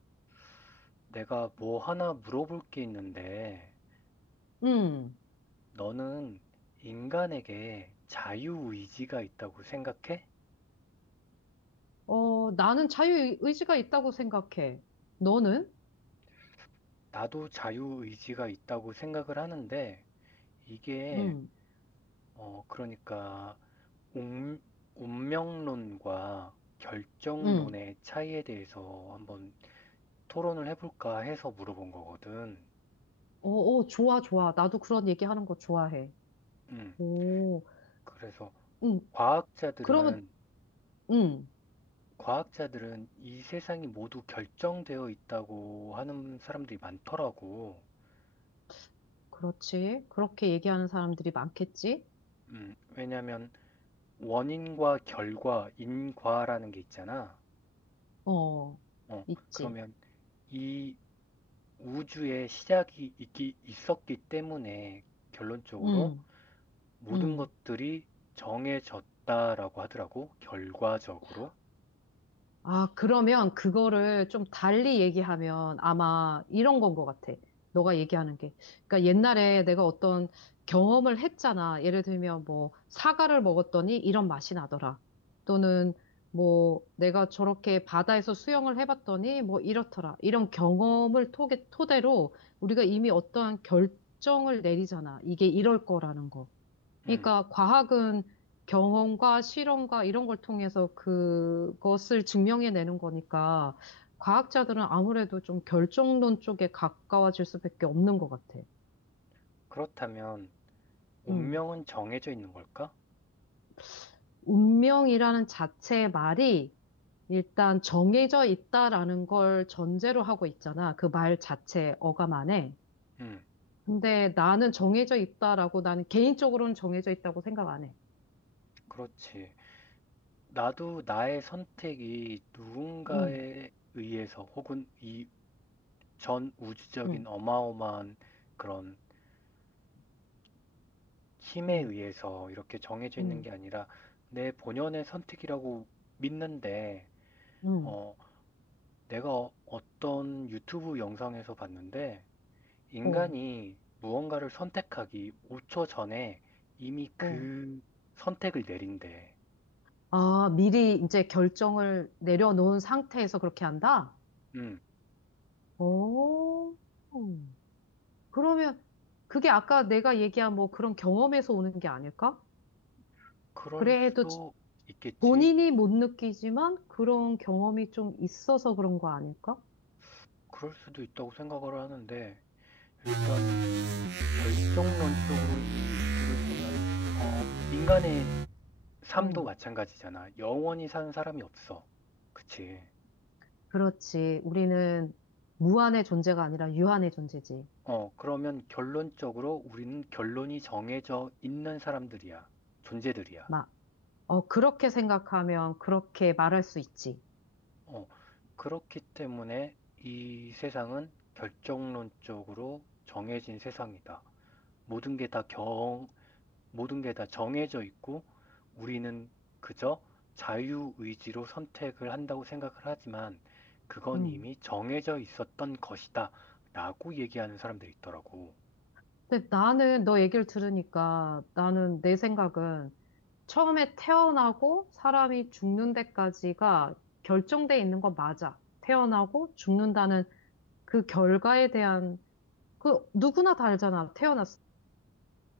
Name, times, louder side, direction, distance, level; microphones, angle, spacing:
voice 1, 0.4-0.8 1.1-3.7 5.7-6.4 6.8-10.2 16.4-16.7 17.1-20.0 20.7-21.3 22.4-23.6 24.1-24.6 25.0-26.5 26.8-29.9 30.3-32.6 36.7-36.9 37.3-37.4 38.1-38.5 39.1-40.2 42.2-47.8 52.5-53.5 54.2-57.4 59.1-59.2 59.5-59.9 60.5-60.9 61.8-65.0 65.3-66.1 67.0-68.0 68.4-69.0 69.3-71.5 97.0-97.3 109.7-110.5 111.2-112.9 123.2-123.4 128.9-129.9 130.5-135.3 136.2-138.3 138.6-138.9 141.4-145.8 146.2-147.0 147.8-148.1 149.1-152.2 152.9-153.7 154.0-156.4 156.8-157.8 158.2-159.3 164.5-164.8 173.2-173.3 173.6-174.5 175.0-175.5 180.0-180.2 180.5-182.4 182.6-183.8 184.3-186.8 187.1-188.3 189.0-191.8 192.5-192.9 197.9-202.5 202.8-203.5 207.9-209.7 210.0-212.8 213.1-214.2 214.9-216.1 216.7-218.2 218.8-219.3 219.6-220.0 220.4-228.5, left 1 dB, 10° left, 1.6 m, -37 dB
voice 2, 4.6-5.1 12.1-14.8 15.2-15.7 21.1-21.5 27.4-27.7 33.4-36.1 37.0-37.6 38.8-39.0 39.9-40.1 41.1-41.5 48.7-48.8 49.4-52.0 58.3-58.8 59.5-59.7 65.8-66.2 67.1-67.4 72.6-77.4 77.7-80.3 80.7-85.0 85.5-85.9 86.3-92.3 92.6-94.0 94.2-96.5 97.1-98.2 98.7-103.9 104.2-107.5 107.8-108.6 111.3-111.5 113.8-114.1 114.5-116.7 117.3-122.7 123.9-127.9 133.1-133.4 137.0-137.2 141.7-141.8 143.2-143.4 147.6-147.9 153.0-153.2 157.2-157.5 160.1-164.1 165.8-166.8 167.1-167.5 168.3-168.8 169.3-172.4 173.8-174.4 175.2-179.6 189.2-189.4 193.7-195.1 195.6-197.7 203.5-203.6 204.3-207.2 224.1-224.4 229.3-232.9 233.5-236.9 237.2-238.5 238.8-240.3 240.9-242.2 242.8-244.6, left 5 dB, 65° left, 0.5 m, -27 dB
sound 1, 183.1-188.5, right 4 dB, 55° right, 0.7 m, -30 dB
sound 2, 187.9-191.5 191.8-192.0, equal, 20° right, 7.9 m, -41 dB
head